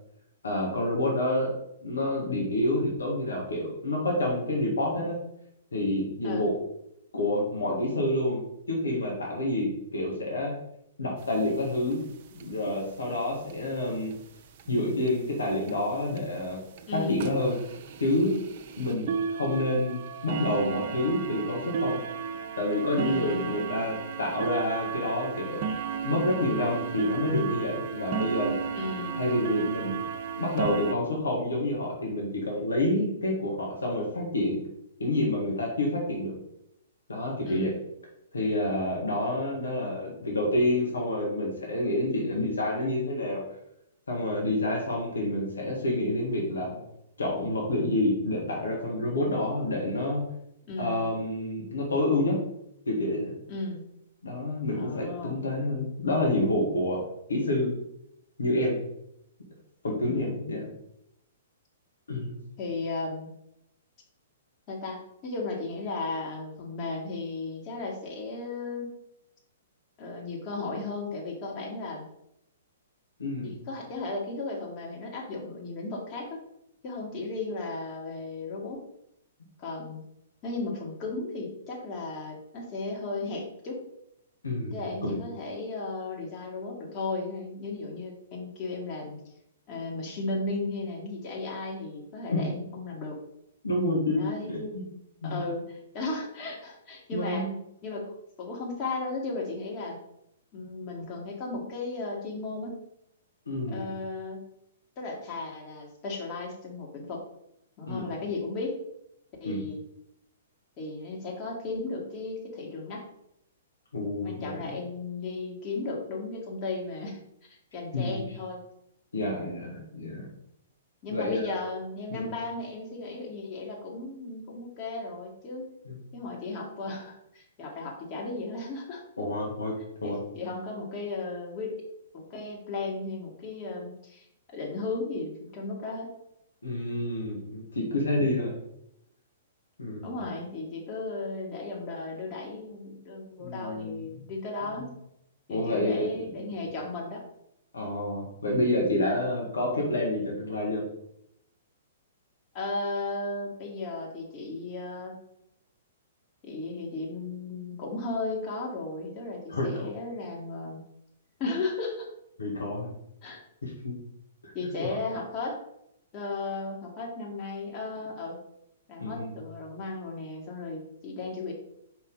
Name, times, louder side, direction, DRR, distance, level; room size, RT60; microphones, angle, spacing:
voice 1, 0.4-1.5 1.8-5.2 5.7-6.5 7.1-8.4 8.7-10.5 11.0-12.0 12.3-14.1 14.7-16.6 16.9-17.6 18.0-18.4 18.8-22.0 22.6-25.6 26.0-28.5 29.2-30.0 30.4-34.6 35.0-36.3 37.1-37.7 38.3-43.4 44.1-46.8 47.2-50.2 50.8-52.4 52.9-53.3 54.2-57.0 57.3-57.7 58.4-58.8 59.8-60.7 62.1-62.4 73.2-73.6 84.4-85.2 92.3-92.4 93.6-94.2 94.5-94.8 95.2-95.4 97.1-97.6 103.5-103.9 107.9-108.1 109.4-109.6 113.9-114.7 117.9-118.2 119.1-120.3 121.1-121.5 122.1-122.3 125.9-126.0 129.2-129.7 130.0-130.2 136.6-138.5 139.8-140.1 143.4-144.1 145.5-146.5 147.7-150.8 159.5-159.8 162.4-162.9 163.6-163.9 164.4-164.5 164.8-164.9 169.0-169.4, left 1 dB, 75° left, -2 dB, 2.0 m, -28 dB
sound 1, 11.2-11.3 11.6-11.7 11.9-12.1 12.4-12.7 13.5-13.6 14.1-14.2 14.6-14.7 15.1-15.2 15.7-15.8 16.2-16.4 16.8-16.9 17.2-30.9, right 6 dB, 50° right, 0.6 m, -34 dB
voice 2, 16.9-17.2 23.0-23.6 28.7-29.2 37.4-37.8 50.7-51.1 53.5-53.8 54.7-55.4 60.0-60.5 62.6-63.3 64.7-68.9 70.0-72.0 73.4-76.4 76.8-78.9 79.6-80.0 80.4-83.8 84.7-89.2 89.7-93.2 94.2-94.7 95.2-97.5 97.8-100.0 100.5-102.8 103.7-104.4 105.0-107.2 107.8-108.8 109.4-109.8 110.8-113.0 114.2-117.2 117.7-118.6 121.0-125.7 126.1-129.0 130.0-131.8 132.1-136.1 140.0-144.9 145.5-147.2 152.5-155.2 156.4-160.8 161.4-162.1 163.2-163.4 164.5-165.6 166.1-168.4 168.9-171.5, left 3 dB, 35° left, -2 dB, 2.1 m, -35 dB
5.3 x 5.2 x 4.0 m, 0.78 s
figure-of-eight pair, 115°, 0 cm